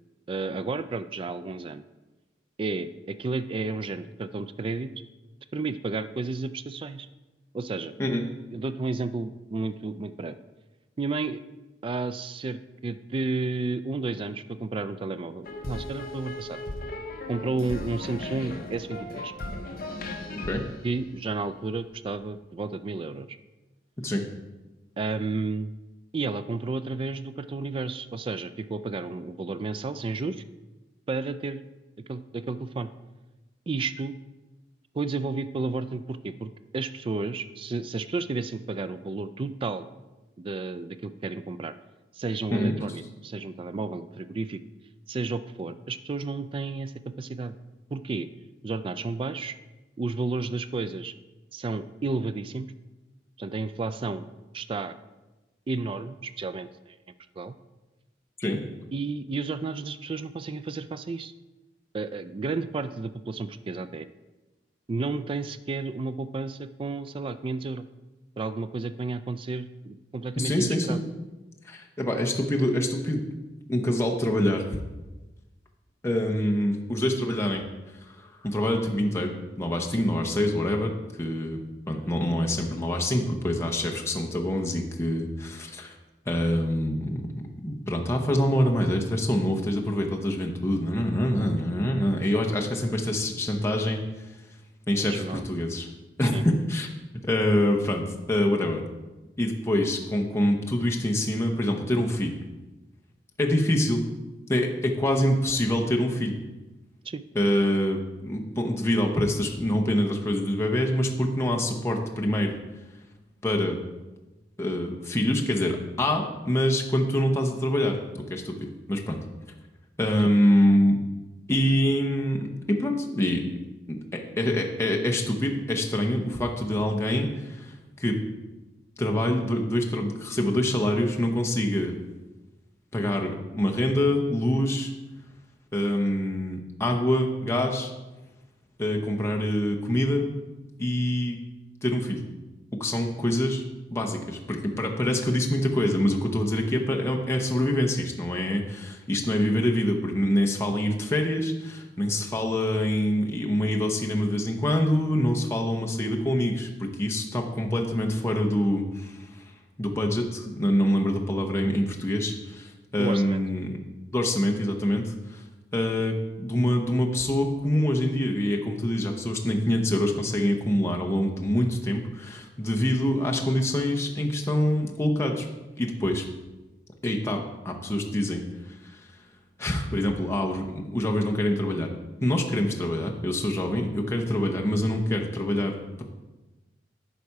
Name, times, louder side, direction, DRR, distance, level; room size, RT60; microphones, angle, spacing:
voice 1, 0.3-1.8 2.6-4.9 5.5-7.1 7.5-7.9 8.5-10.4 11.0-11.4 11.8-16.6 17.3-19.3 20.8-23.4 25.0-25.7 26.1-30.4 31.1-31.6 32.1-32.9 33.7-34.1 34.9-39.9 40.4-41.7 42.1-44.6 45.1-47.5 47.9-48.3 48.6-49.6 50.0-51.1 51.5-52.7 53.4-54.2 54.5-54.9 55.7-56.7 57.4-57.5 58.9-61.3 61.9-64.1 64.9-67.9 68.4-71.0 79.9-80.0 95.0-95.4 96.3-96.4 107.0-107.2 163.0-163.4, right 3 dB, 30° right, 13 dB, 0.3 m, -32 dB
sound 1, 15.4-21.8, left 1 dB, 55° left, 0.8 m, -36 dB
voice 2, 20.3-20.6 24.0-24.2 42.5-42.7 58.4-58.6 70.4-71.0 71.7-73.2 73.7-74.6 76.0-77.6 78.0-79.3 79.6-80.9 81.2-81.6 81.9-85.9 86.3-87.2 87.6-94.0 94.9-95.9 96.2-96.9 97.2-98.8 99.4-102.4 103.4-104.1 104.5-106.4 107.3-112.5 113.4-113.8 114.6-119.2 120.0-121.0 121.5-123.5 123.9-128.2 129.0-132.0 132.9-134.9 135.7-137.9 138.8-140.3 140.8-141.4 141.8-142.2 142.7-143.6 143.9-159.4 159.8-163.8 164.1-165.4 165.7-175.5 175.8-176.2 177.0-178.4 178.9-179.1 179.6-181.9 182.2-186.0, left 1 dB, 15° left, 1 dB, 0.8 m, -25 dB
11.5 x 4.2 x 4.7 m, 1.1 s
head